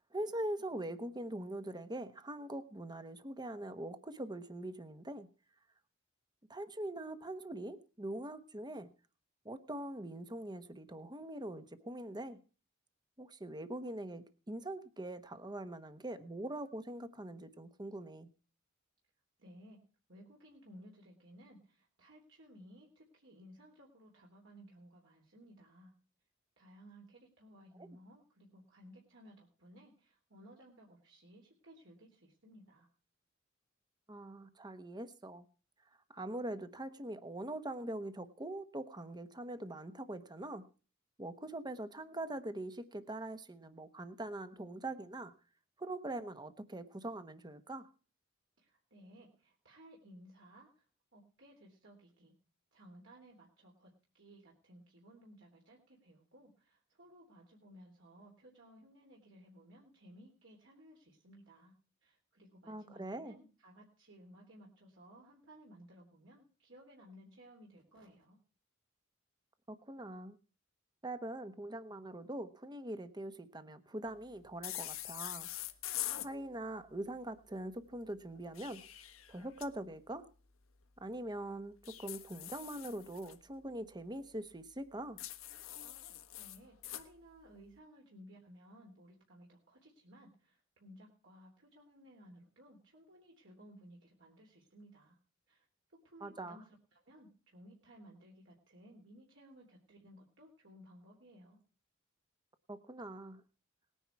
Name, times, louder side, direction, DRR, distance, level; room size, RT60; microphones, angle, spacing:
voice 1, 0.1-5.3 6.5-8.9 9.4-12.4 13.2-18.3 27.8-27.9 34.1-35.4 36.1-40.6 41.2-45.3 45.8-47.9 62.7-63.4 69.7-70.4 71.0-75.5 76.2-78.8 79.3-80.3 81.0-85.2 96.2-96.6 102.7-103.4, right 1 dB, 20° right, 11 dB, 1.1 m, -43 dB
voice 2, 19.4-19.8 20.1-25.9 26.6-32.9 48.6-50.9 51.1-52.3 52.7-61.7 62.0-68.4 86.1-95.2 95.5-101.6, equal, 65° right, -1 dB, 3.7 m, -58 dB
sound 1, 74.6-76.3 78.3-79.7 81.8-83.3 85.2-87.1, left 13 dB, 80° left, 1.4 m, -43 dB
19.5 x 10.0 x 4.7 m, 0.37 s
head